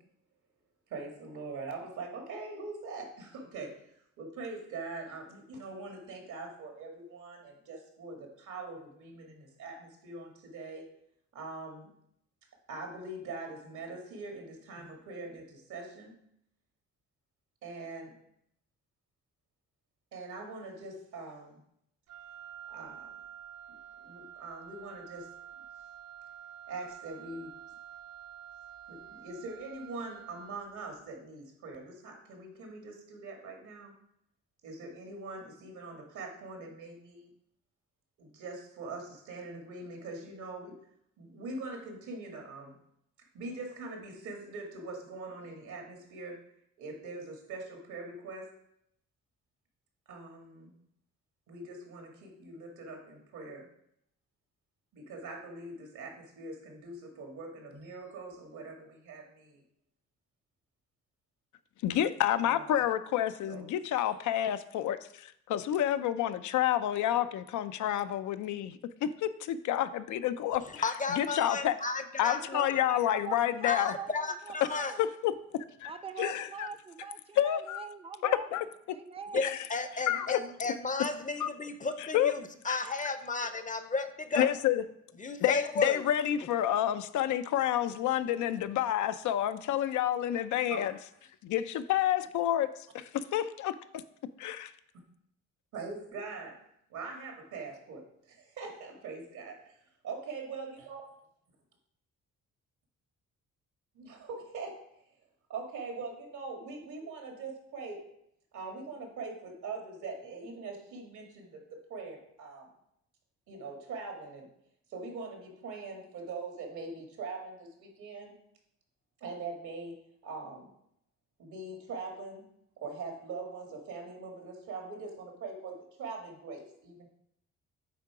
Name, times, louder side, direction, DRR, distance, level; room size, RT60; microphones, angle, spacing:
voice 1, 0.9-3.8 4.2-10.8 11.3-11.9 12.7-16.1 17.6-18.2 20.1-21.6 22.7-23.1 23.7-23.8 24.0-25.3 26.7-27.5 28.9-33.9 34.6-37.3 38.2-40.8 41.2-42.8 43.2-46.4 46.8-48.5 50.1-50.7 51.5-53.7 54.9-59.6 62.4-62.8 63.5-63.7 64.1-64.2 90.7-90.9 95.7-96.6 96.9-99.8 100.0-101.0 103.9-104.8 105.5-108.1 108.5-112.7 113.5-114.5 114.9-118.3 119.2-120.7 121.4-122.4 122.8-127.1, right 3 dB, 75° right, 2 dB, 1.9 m, -42 dB
Wind instrument woodwind instrument, 22.1-30.8, right 10 dB, 55° right, 0.6 m, -49 dB
voice 2, 61.8-70.6 71.1-71.7 72.2-73.9 75.2-75.3 75.8-75.9 76.2-76.7 77.4-77.8 78.2-78.6 79.4-79.6 80.1-80.4 81.4-81.5 82.0-82.3 82.7-82.8 84.3-84.8 85.4-90.9 91.4-92.7 92.9-93.7 94.4-94.7, left 11 dB, 75° left, 11 dB, 0.5 m, -29 dB
voice 3, 70.7-72.6 72.9-73.0 73.6-74.9 79.3-84.5 85.2-86.0, left 3 dB, 25° left, 10 dB, 0.6 m, -33 dB
voice 4, 72.3-75.0 75.9-78.5 78.9-79.4, right 6 dB, 20° right, 9 dB, 0.6 m, -43 dB
8.6 x 3.7 x 4.8 m, 0.73 s
cardioid pair, 90°, 30 cm